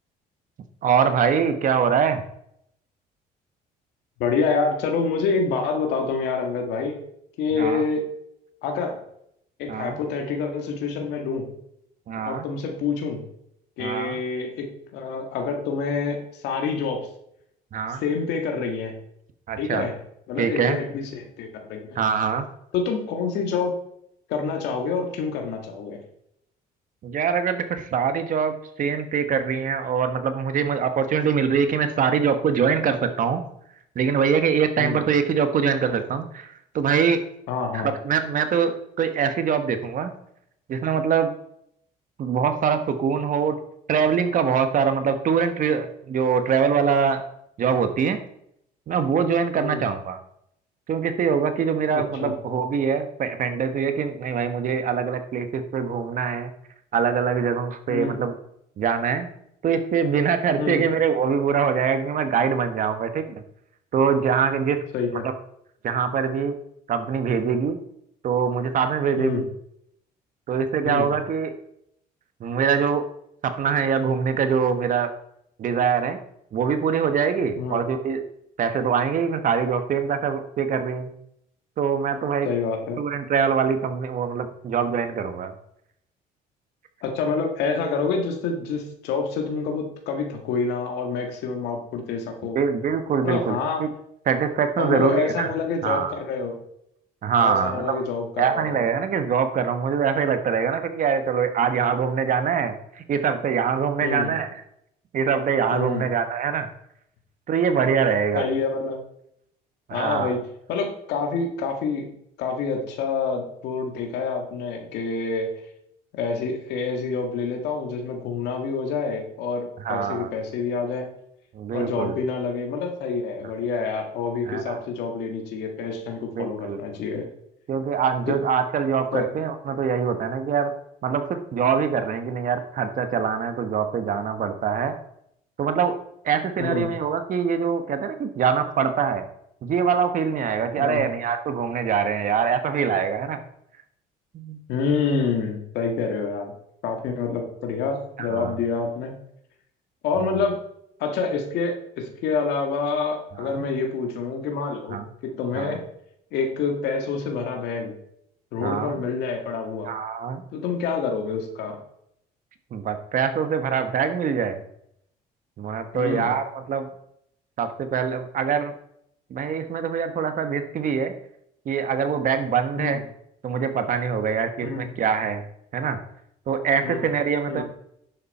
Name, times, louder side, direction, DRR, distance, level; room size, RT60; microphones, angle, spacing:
voice 1, 0.8-2.2 7.6-7.8 9.7-10.0 12.1-12.5 13.8-14.2 17.7-18.0 19.5-19.9 20.4-20.8 21.9-22.5 27.0-33.4 33.9-37.2 37.7-40.1 40.7-41.3 42.2-43.6 43.9-47.2 47.6-48.2 48.9-50.2 50.9-56.5 56.9-58.3 58.8-59.3 59.6-63.4 63.9-64.8 65.1-65.3 65.8-66.5 66.9-67.8 68.2-69.4 70.5-71.5 72.4-73.0 73.4-75.1 75.6-76.2 76.5-78.3 78.6-81.1 81.8-82.5 83.0-85.5 92.5-93.9 94.3-95.5 95.8-96.1 97.2-98.0 98.4-104.5 105.1-106.7 107.5-108.5 109.9-110.3 119.8-120.3 121.5-122.2 124.5-124.8 126.3-126.8 127.7-130.7 131.0-134.9 135.6-136.0 136.2-139.2 139.6-143.4 144.3-144.6 148.2-148.5 150.2-150.4 153.4-153.7 154.9-155.1 155.5-155.8 158.6-159.0 159.8-160.4 162.7-164.6 165.6-166.9 167.6-168.7 169.3-171.1 171.6-173.0 173.4-175.4 175.7-176.0 176.5-177.6, right 7 dB, 50° right, 9 dB, 1.3 m, -23 dB
voice 2, 4.2-7.0 7.4-8.0 8.6-9.0 9.6-11.4 12.3-13.2 13.8-17.1 17.9-18.9 19.6-19.9 20.3-22.0 22.7-23.7 24.3-26.0 34.8-35.0 37.5-37.9 49.6-49.8 51.9-52.3 57.9-58.1 60.6-60.8 64.9-65.3 69.2-69.4 70.9-71.1 77.6-77.8 82.4-83.0 87.0-92.6 93.2-93.8 94.8-96.6 97.3-98.8 104.0-104.3 105.7-106.1 108.4-109.0 109.9-110.4 110.7-112.1 112.4-115.5 116.2-121.1 121.7-127.3 128.3-128.4 129.1-129.3 136.6-136.9 140.8-141.1 144.7-146.5 146.8-149.2 150.0-150.6 151.0-155.8 156.3-157.9 158.5-159.9 160.5-161.8 165.9-166.3 172.8-173.0 174.6-174.8 176.8-177.0 177.5-177.6, left 5 dB, 85° left, 3 dB, 2.0 m, -27 dB
11.0 x 7.2 x 4.3 m, 0.72 s
cardioid pair, 110°, 17 cm